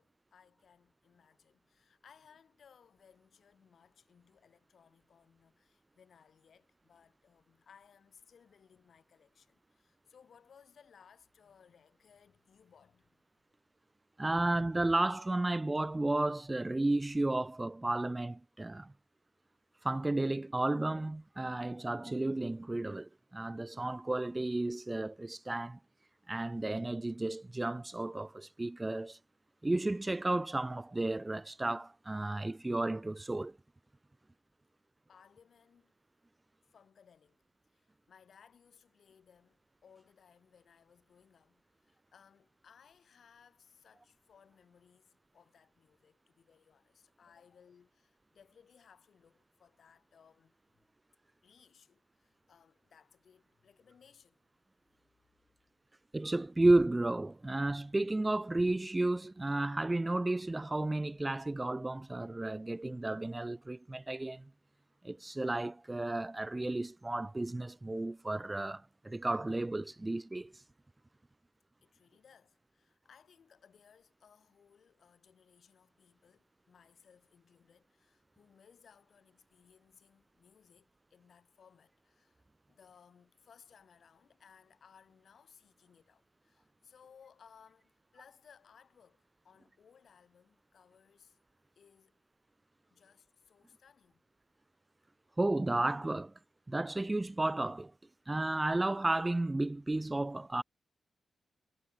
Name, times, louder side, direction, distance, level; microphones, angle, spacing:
voice 1, 0.0-13.2 35.1-35.9 36.7-50.6 51.4-54.5 71.8-91.4 91.7-92.2 92.9-94.2, left 7 dB, 65° left, 7.7 m, -63 dB
voice 2, 14.2-18.9 19.8-25.8 26.3-29.2 29.6-33.6 56.1-64.5 65.0-70.6 95.4-96.3 96.7-97.9 98.3-100.6, right 2 dB, 15° right, 0.5 m, -33 dB
cardioid pair, 95°, 0 cm